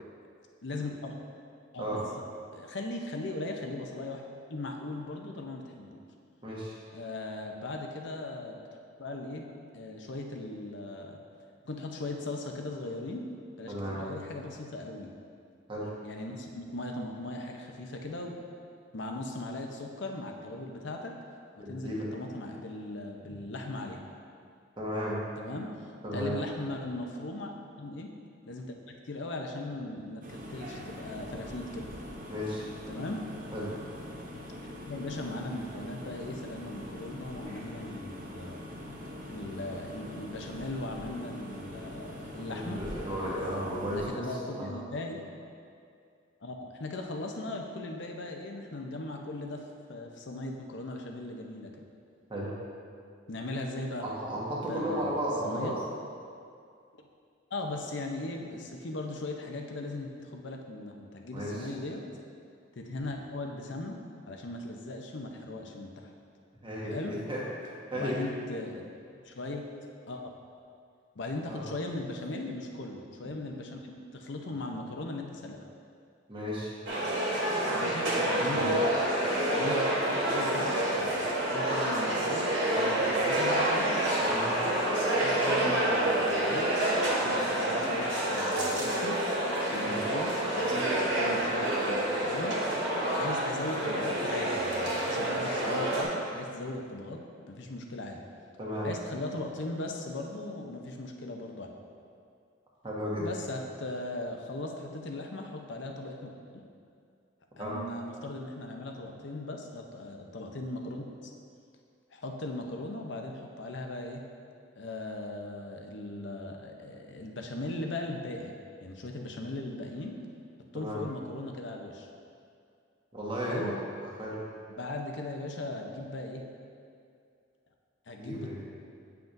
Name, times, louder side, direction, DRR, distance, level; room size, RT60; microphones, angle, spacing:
voice 1, 0.6-1.2 1.7-2.0 2.5-4.2 4.5-6.0 6.9-8.6 9.0-9.5 9.7-11.2 11.6-13.3 13.6-15.1 16.0-18.3 18.9-21.1 21.6-24.0 25.4-28.1 28.5-28.7 29.0-31.9 32.9-33.2 34.6-38.5 39.3-42.8 43.9-45.3 46.4-49.6 49.9-51.8 53.3-54.1 54.7-55.8 57.5-62.0 62.8-64.0 64.3-66.1 66.8-67.2 67.9-68.9 69.2-69.7 70.1-70.2 71.2-75.6 77.7-78.9 79.4-81.1 81.5-84.0 85.1-86.7 87.2-89.2 89.7-92.6 93.1-97.2 97.5-98.2 98.8-101.7 103.2-106.7 107.6-111.3 112.1-114.2 114.8-120.2 120.7-122.1 123.4-123.8 124.7-126.4 128.1-128.6, left 2 dB, 65° left, 2 dB, 0.7 m, -38 dB
voice 2, 6.4-6.8 13.7-14.0 15.7-15.9 21.6-22.1 24.8-25.2 26.0-26.3 32.3-32.6 33.5-33.7 42.5-44.7 52.3-52.5 54.0-55.8 61.3-61.7 66.5-68.2 71.5-71.6 74.4-74.5 76.3-76.7 78.5-78.8 84.2-84.6 89.8-90.0 98.6-98.9 102.8-103.3 107.6-107.8 120.7-121.0 123.1-123.7 124.0-124.4 128.2-128.6, equal, 25° right, -5 dB, 1.3 m, -34 dB
sound 1, 30.2-44.1, left 1 dB, 45° right, 0.8 m, -43 dB
sound 2, 76.9-96.0, right 1 dB, 70° right, 1.6 m, -28 dB
8.7 x 5.8 x 2.6 m, 2.3 s
head